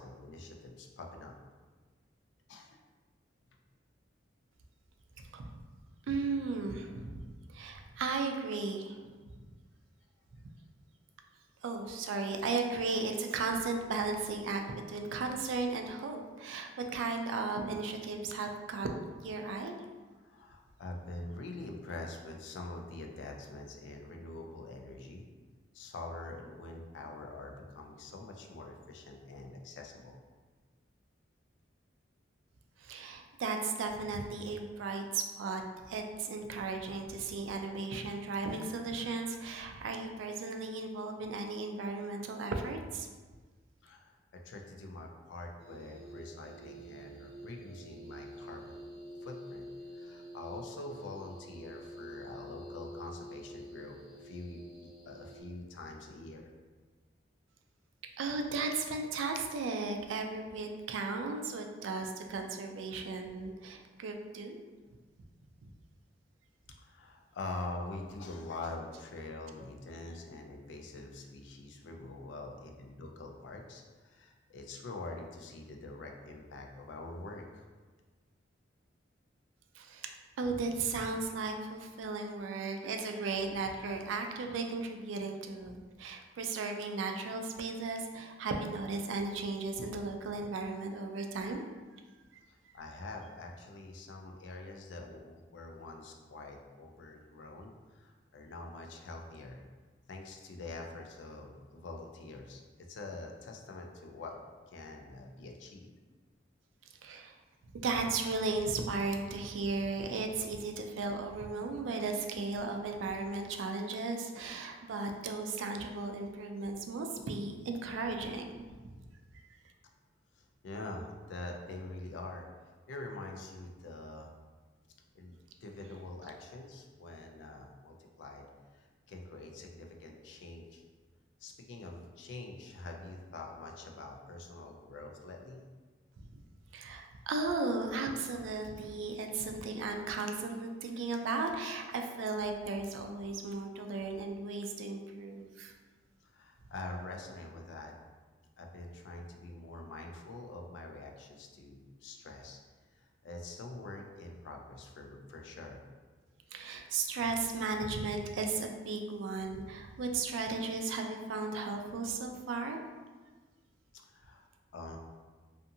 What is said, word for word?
initiatives popping up? Mm, I agree. Oh, sorry. I agree. It's a constant balancing act between concern and hope. What kind of initiatives have caught your eye? I've been really impressed with some of the advancements in renewable energy. Solar and wind power are becoming so much more efficient and accessible. That's definitely a bright spot. It's encouraging to see innovation driving solutions. Are you personally involved in any environmental efforts? I try to do my part with recycling and reducing my carbon footprint. I also volunteer for a local conservation group a few a few times a year. Oh, that's fantastic. Every bit counts. What does the conservation group do? Uh, we do a lot of trail maintenance and invasive species removal in local parks. It's rewarding to see the direct impact of our work. Oh, that sounds like fulfilling work. It's a great that you're actively contributing to preserving natural spaces. Have you noticed any changes in the local environment over time? I have actually some areas that w- were once quite overgrown are now much healthier thanks to the efforts of volunteers. It's a testament to what can uh, be achieved. That's really inspiring to hear. It's easy to feel overwhelmed by the scale of environment challenges, but those tangible improvements must be encouraging. Yeah, that they really are. It reminds you the individual actions, when uh, multiplied, can create significant change. Speaking of change, have you thought much about personal growth lately? Oh, absolutely. It's something I'm constantly thinking about. I feel like there's always more to learn and ways to improve. I resonate with that. I've been trying to be more mindful of my reactions to stress. It's still work in progress for, for sure. Stress management is a big one. What strategies have you found helpful so far?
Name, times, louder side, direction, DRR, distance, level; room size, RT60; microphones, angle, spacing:
voice 1, 0.0-1.4 2.5-2.8 20.2-25.3 25.7-30.2 43.8-48.8 49.2-49.7 49.9-56.5 66.8-77.7 92.5-99.6 100.1-104.4 104.7-105.9 120.4-122.5 122.9-124.3 125.1-128.5 128.7-130.8 131.4-135.6 146.2-147.9 148.6-152.6 152.9-155.8 164.0-164.4 164.7-165.0, left 2 dB, 75° left, 2 dB, 0.4 m, -45 dB
voice 2, 6.1-9.2 11.6-18.9 19.2-19.8 32.8-35.6 35.9-43.1 58.2-64.6 65.6-65.7 79.7-80.1 80.4-91.6 107.0-107.3 107.7-119.0 136.7-145.7 156.5-162.8, right 3 dB, 90° right, 4 dB, 0.3 m, -36 dB
sound 1, 45.6-55.4, equal, 20° left, 1.3 m, -48 dB
2.6 x 2.5 x 2.6 m, 1.4 s
head